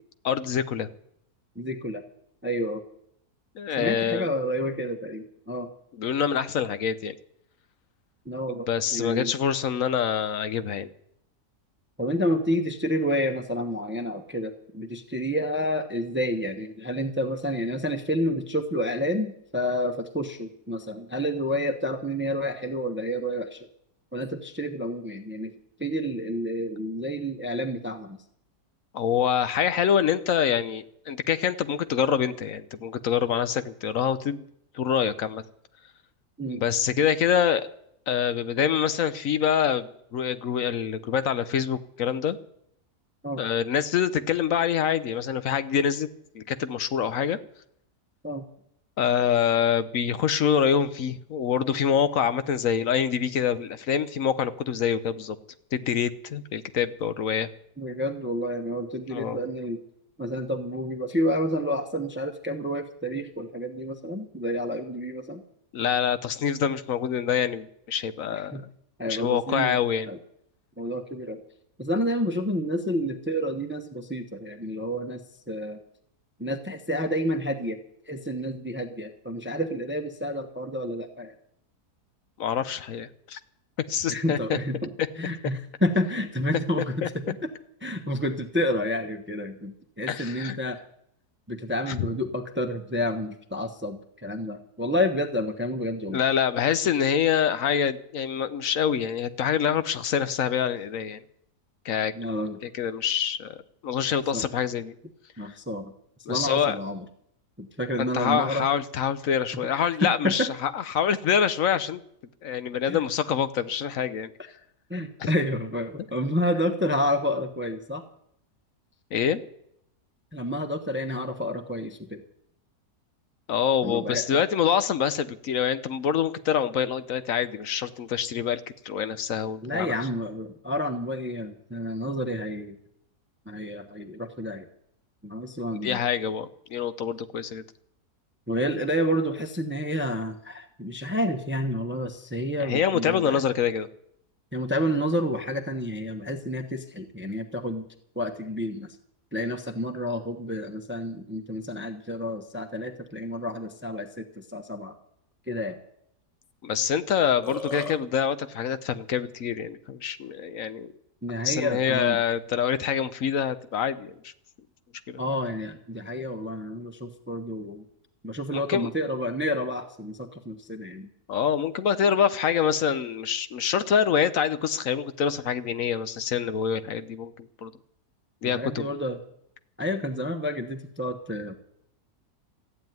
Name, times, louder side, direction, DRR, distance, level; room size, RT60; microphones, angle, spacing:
voice 1, 0.2-0.9 3.6-4.3 6.0-7.2 8.5-10.9 28.9-34.4 34.7-35.4 36.5-37.7 38.1-42.4 43.4-46.1 46.3-47.4 49.0-55.4 55.7-57.5 59.1-59.4 65.7-68.6 69.1-70.1 82.4-83.4 83.9-84.6 87.0-87.1 90.1-90.6 91.9-92.0 96.1-101.2 101.8-102.1 102.6-104.9 106.3-106.8 108.0-112.0 112.4-114.3 119.1-119.4 123.5-129.9 135.8-137.6 142.6-143.9 156.6-160.9 161.4-164.3 165.1-165.2 168.5-168.9 171.3-177.7 178.4-178.9, left 8 dB, 60° left, 13 dB, 1.1 m, -26 dB
voice 2, 1.6-2.0 2.4-2.8 3.8-5.7 8.2-9.3 12.0-23.7 24.1-25.5 25.8-28.2 36.4-36.6 43.2-43.4 48.2-48.4 57.8-59.8 60.2-65.4 68.3-68.6 69.0-69.8 70.1-70.2 70.8-71.4 71.8-75.2 75.5-75.8 76.4-77.8 78.1-81.3 84.1-84.9 85.2-87.5 87.8-90.8 91.5-96.2 102.1-102.6 104.3-104.5 105.4-105.9 106.3-107.0 107.6-108.7 109.7-110.5 112.8-113.0 114.9-118.0 120.3-122.2 123.8-124.2 129.6-132.8 133.5-134.7 135.2-136.0 138.5-143.4 144.5-147.9 148.2-148.9 149.3-154.9 155.5-155.8 161.2-162.2 165.2-167.9 168.2-171.1 178.4-179.2 179.8-181.6, equal, 10° right, 5 dB, 0.9 m, -29 dB
Burping eructation, 157.2-158.0, left 3 dB, 25° left, 1.0 m, -35 dB
14.5 x 9.0 x 9.4 m, 0.73 s
omnidirectional pair, 1.7 m